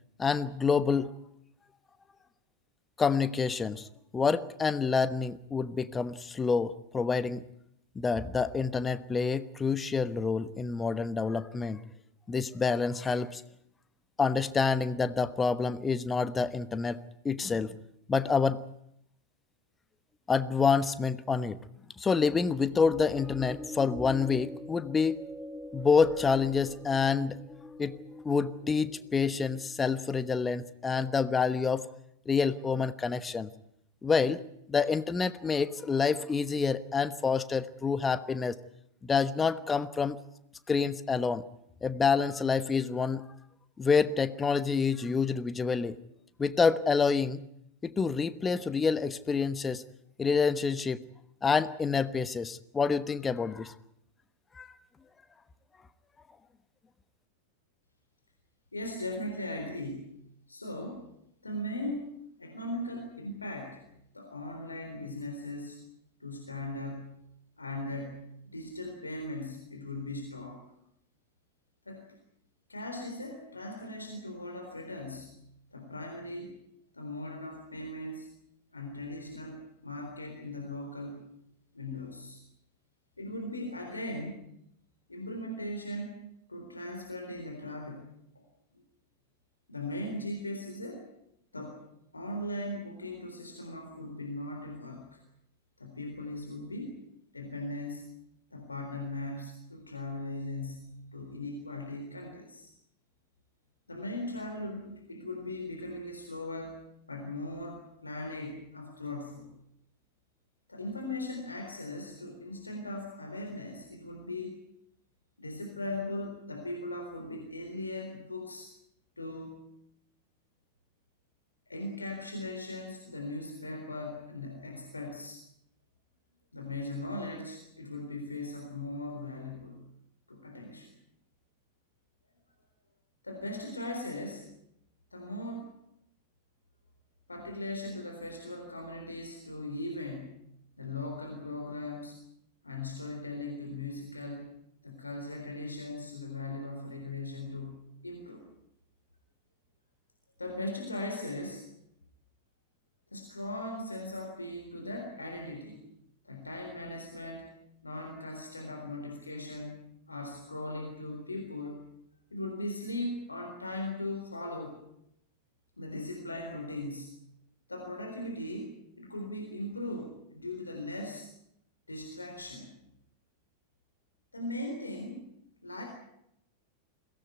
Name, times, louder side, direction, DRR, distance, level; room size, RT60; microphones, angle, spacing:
voice 1, 0.2-1.1 3.0-3.9 4.1-7.4 7.9-11.8 12.3-13.4 14.2-17.7 18.1-18.6 20.3-21.6 22.0-25.2 25.7-27.4 27.8-28.0 28.2-31.9 32.3-33.5 34.0-34.4 34.7-38.6 39.0-40.2 40.7-41.4 41.8-43.3 43.8-46.0 46.4-47.4 47.8-49.8 50.2-51.0 51.4-53.7 54.5-54.7, left 5 dB, 15° left, 14 dB, 1.1 m, -28 dB
sound 1, 22.7-30.0, left 2 dB, ahead, 1.8 m, -45 dB
voice 2, 58.7-60.1 60.5-61.1 61.4-62.1 62.4-63.8 64.1-65.8 66.2-67.2 67.6-70.6 71.9-72.0 72.7-75.4 75.7-76.6 76.9-78.3 78.7-81.2 81.7-82.4 83.2-84.5 85.1-86.2 86.5-88.0 88.4-88.5 89.7-91.0 91.5-91.8 92.1-95.2 95.8-97.0 97.3-98.1 98.5-102.7 103.9-106.8 107.1-109.5 110.7-114.6 115.4-118.7 119.2-119.6 121.7-125.4 126.5-129.8 130.3-130.9 133.2-134.5 135.1-135.7 137.3-140.4 140.8-142.2 142.6-144.5 144.8-148.4 150.4-151.7 153.1-155.8 156.2-157.6 157.8-159.8 160.1-161.8 162.3-164.8 165.8-167.2 167.7-171.3 171.9-172.7 174.3-175.3 175.6-175.8, left 1 dB, 80° left, 3 dB, 3.9 m, -39 dB
22.5 x 17.0 x 9.5 m, 0.76 s
figure-of-eight pair, 90°, 0 cm